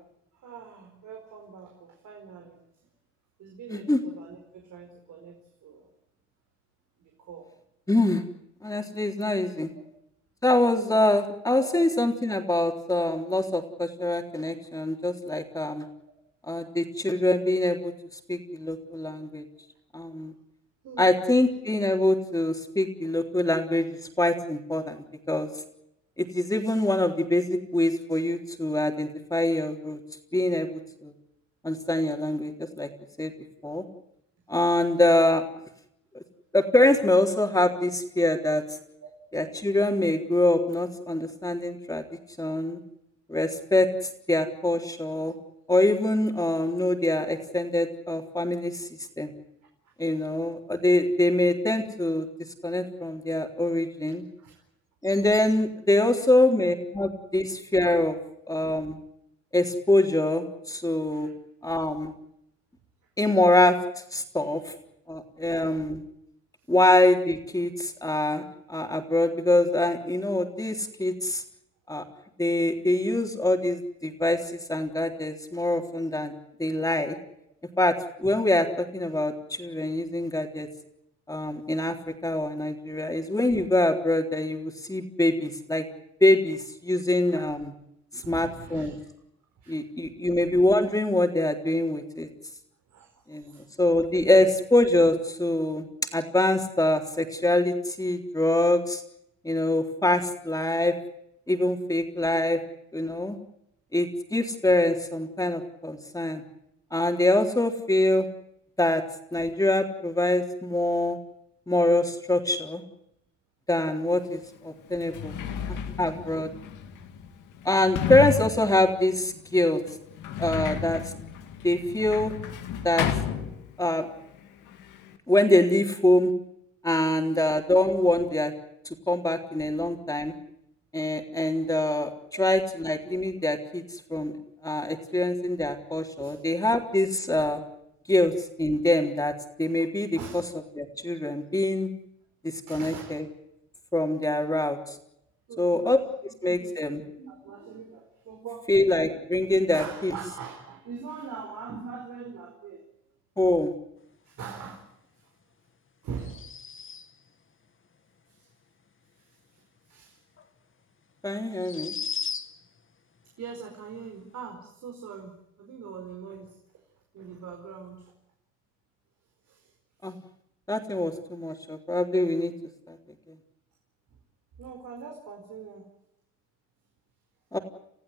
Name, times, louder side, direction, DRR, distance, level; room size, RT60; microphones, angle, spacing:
voice 1, 0.3-2.6 3.4-5.9 7.0-7.5 9.2-9.3 11.6-11.7 20.8-21.5 39.0-39.1 53.0-53.1 54.4-54.5 55.9-56.3 61.1-61.3 64.4-64.6 87.3-87.4 88.2-89.1 89.6-89.7 92.9-93.7 115.2-115.7 132.3-132.4 136.2-136.4 140.1-140.5 142.7-143.2 145.5-146.0 146.3-146.8 147.2-148.7 149.0-149.2 149.7-152.8 154.2-154.9 155.1-155.3 156.0-156.5 158.3-158.5 159.2-160.2 163.4-166.6 167.1-168.1 169.4-169.7 170.0-170.2 170.9-171.0 174.6-175.8, right 6 dB, 75° right, 2 dB, 4.8 m, -43 dB
voice 2, 3.7-4.0 7.9-8.2 8.6-9.7 10.4-15.9 16.5-17.9 18.3-19.4 19.9-20.3 21.0-25.5 26.2-30.0 30.3-31.1 31.6-32.9 33.2-33.3 33.6-33.8 34.5-35.4 36.5-38.6 39.3-42.0 42.4-42.8 43.3-43.9 44.3-45.4 45.7-48.9 49.2-49.3 50.0-52.3 52.6-54.2 55.0-58.2 58.5-59.0 59.5-61.3 61.6-62.1 63.2-63.8 64.1-64.7 65.1-66.0 66.7-68.4 68.7-71.4 71.9-72.0 72.4-76.3 76.6-77.2 77.8-80.7 81.3-82.0 82.2-85.9 86.2-87.7 88.1-88.9 89.7-92.3 93.3-95.9 96.1-99.0 99.4-100.9 101.5-102.6 102.9-103.4 103.9-106.4 106.9-108.3 108.8-109.0 109.3-111.2 111.7-112.8 113.7-115.3 116.0-116.5 117.7-119.8 120.4-121.0 121.6-122.3 122.8-123.0 123.8-124.1 125.3-126.3 126.8-128.5 129.1-130.4 130.9-132.1 132.4-133.8 134.1-134.4 134.6-137.6 138.1-138.3 138.6-139.3 139.6-140.1 140.8-141.9 142.4-143.3 143.9-145.0 145.6-146.0 146.4-147.0 148.7-150.1 153.4-153.7 161.2-162.0 170.0-170.2 170.7-172.5 172.9-173.0 177.5-177.6, left 1 dB, 10° left, 3 dB, 3.6 m, -24 dB
Sliding door, 114.2-114.3 114.9-124.1 124.3-125.2, left 8 dB, 90° left, 2.3 m, -33 dB
sound 1, 156.2-157.3 160.4-160.5 161.5-162.8, left 6 dB, 40° left, 2.2 m, -35 dB
30.0 x 15.5 x 9.7 m, 0.79 s
cardioid pair, 90°, 30 cm